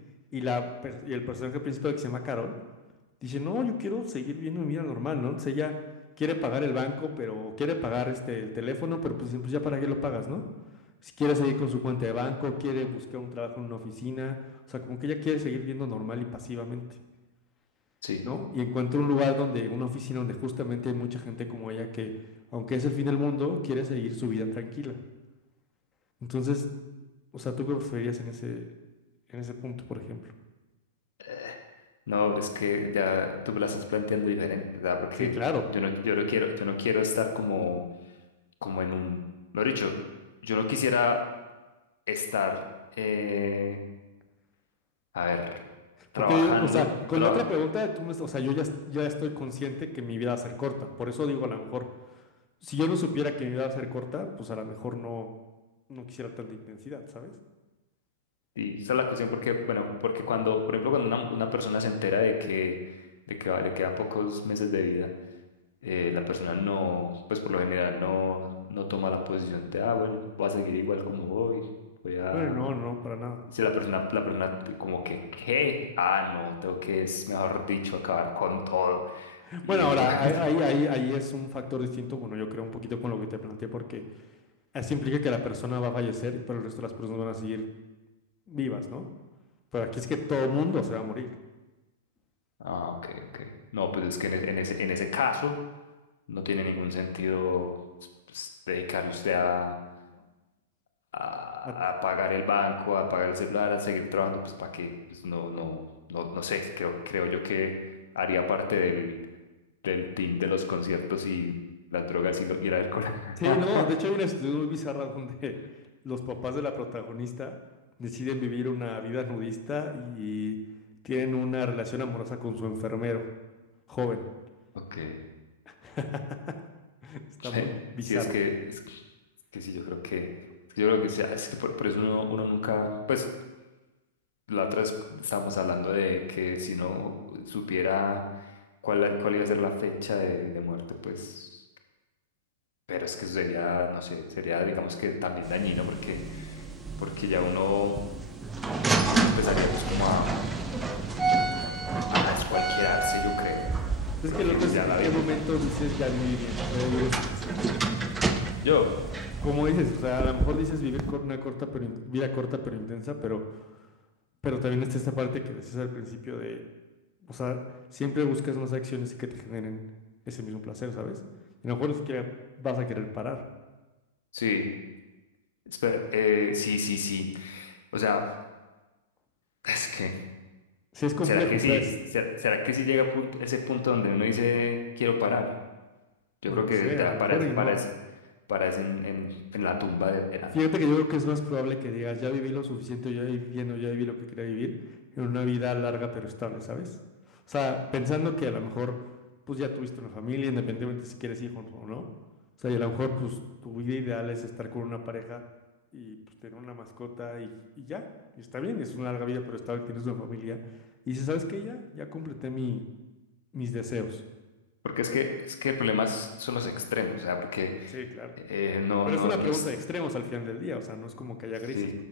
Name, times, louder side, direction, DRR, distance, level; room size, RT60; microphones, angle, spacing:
voice 1, 0.3-2.5 3.2-5.7 6.2-10.4 11.2-14.4 14.7-16.8 18.2-22.1 22.5-25.0 26.3-26.7 27.3-28.7 29.3-30.2 35.2-35.6 46.3-51.9 52.6-55.3 55.9-57.3 72.3-73.4 79.5-84.0 84.7-87.7 88.5-89.0 89.7-91.3 113.4-115.6 116.0-117.5 118.0-120.6 121.0-123.2 123.9-124.2 125.8-126.2 127.0-128.3 154.2-157.5 159.4-163.4 164.4-166.6 167.3-167.6 167.9-169.8 170.3-171.2 171.6-172.3 172.6-173.4 180.9-181.9 186.5-187.8 190.5-194.7 195.2-196.9 197.5-199.0 199.5-202.0 202.6-203.3 203.6-205.4 205.9-206.2 206.4-207.5 207.8-208.0 208.4-210.6 211.1-212.8 213.5-214.2 217.9-218.3 219.1-221.8, left 4 dB, 25° left, 6 dB, 1.1 m, -30 dB
voice 2, 31.2-31.6 32.1-35.3 35.7-37.8 38.6-39.2 39.5-39.9 40.4-41.2 42.1-42.6 43.0-43.8 45.1-45.5 46.1-46.9 47.1-47.4 58.6-62.7 63.3-65.1 65.8-71.6 72.0-72.7 73.5-80.4 92.6-95.5 96.3-97.8 98.3-99.7 101.1-105.8 106.1-107.7 108.1-109.2 109.8-111.5 111.9-113.8 124.9-125.2 127.4-127.7 128.0-128.5 128.9-129.0 129.5-130.3 130.8-133.3 134.5-138.5 138.8-141.6 142.9-146.6 147.0-147.9 149.1-150.3 152.1-153.6 154.3-155.3 158.6-158.9 174.3-174.7 175.7-178.2 179.6-180.1 181.2-181.8 182.1-185.5 186.4-187.9 188.5-190.5 214.8-218.0 218.5-219.6 221.7-221.9, left 6 dB, 65° left, 6 dB, 1.0 m, -28 dB
sound 1, 145.4-161.1, right 3 dB, 10° right, 0.6 m, -30 dB
12.5 x 7.0 x 2.7 m, 1.1 s
figure-of-eight pair, 105°, 0 cm